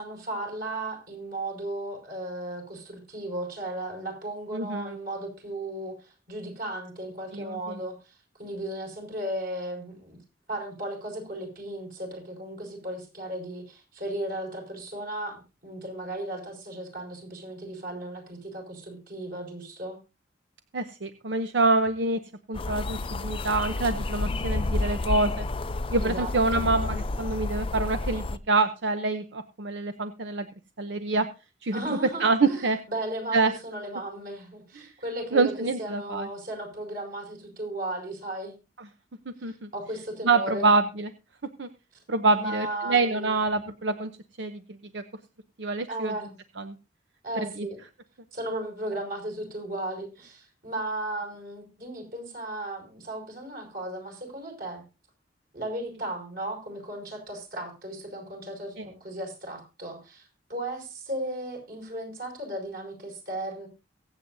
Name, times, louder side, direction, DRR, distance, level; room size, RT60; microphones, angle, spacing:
voice 1, 0.0-10.2 10.5-20.0 26.0-26.7 31.7-35.5 35.8-38.6 39.4-40.7 42.3-43.4 45.9-46.3 47.2-47.8 48.3-54.8 55.5-63.7, right 1 dB, 55° right, 1 dB, 5.5 m, -35 dB
voice 2, 4.5-5.0 7.3-7.8 20.7-22.2 22.5-25.5 25.9-30.5 30.8-31.3 31.6-32.8 33.3-33.5 34.8-34.9 35.3-36.3 39.4-39.7 40.2-41.1 41.6-41.7 42.1-44.1 44.4-44.6 44.9-45.0 45.6-46.1 46.6-46.8 47.4-47.7 58.8-58.9, right 3 dB, 75° right, 9 dB, 0.8 m, -26 dB
sound 1, 22.5-28.4, left 2 dB, 30° left, 0.5 m, -30 dB
23.0 x 8.0 x 2.7 m, 0.30 s
head